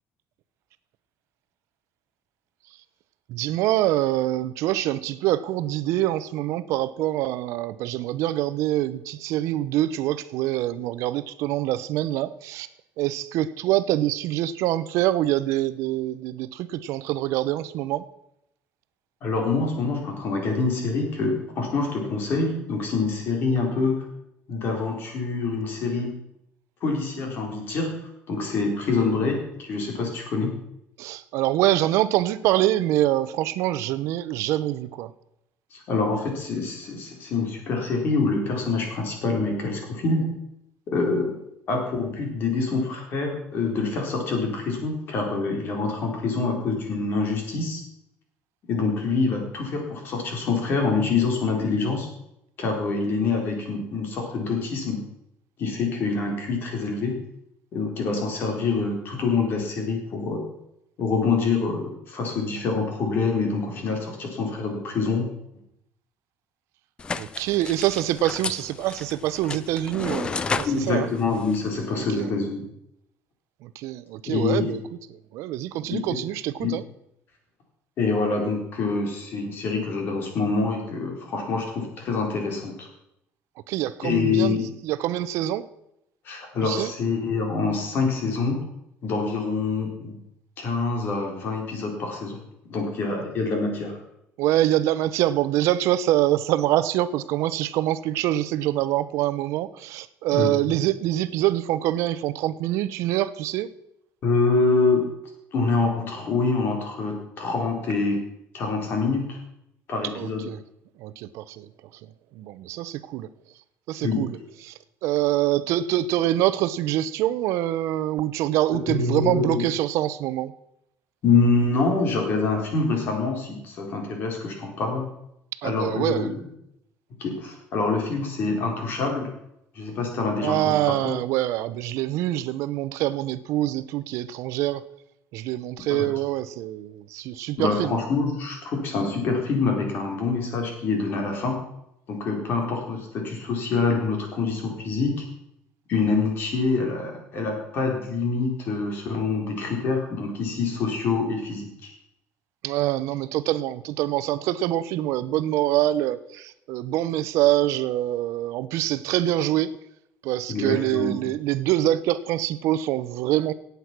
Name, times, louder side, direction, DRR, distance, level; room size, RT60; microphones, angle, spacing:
voice 1, 3.3-12.7 13.0-18.1 31.0-35.1 67.1-71.1 71.9-72.3 73.6-74.8 75.3-76.8 83.7-84.6 84.8-85.7 86.6-86.9 94.4-103.7 110.1-110.6 111.0-111.7 112.0-113.3 113.9-114.4 114.6-120.5 125.6-126.3 130.4-134.8 135.3-138.0 152.6-159.7 160.2-163.5, right 14 dB, 75° right, 15 dB, 0.7 m, -25 dB
voice 2, 19.2-24.0 24.5-26.1 26.8-27.9 28.3-30.5 35.7-40.3 40.9-41.3 41.7-47.8 48.7-52.1 52.6-55.0 55.6-57.2 57.7-60.4 61.0-65.3 70.6-72.6 74.3-74.7 75.9-76.0 76.6-76.7 78.0-82.9 84.0-84.6 86.2-88.6 89.0-90.2 90.6-92.4 92.7-94.0 100.3-100.5 104.2-105.1 105.5-108.2 108.5-109.4 109.9-110.5 114.0-114.2 118.9-119.6 121.2-125.0 125.6-126.3 127.2-129.3 129.8-130.9 136.0-136.1 137.6-141.6 142.1-145.2 145.9-151.9 160.5-161.3, left 4 dB, 45° left, 2 dB, 4.1 m, -26 dB
sound 1, 67.0-72.2, left 4 dB, 20° left, 0.6 m, -33 dB
17.5 x 8.2 x 6.0 m, 0.81 s
cardioid pair, 165°, 5 cm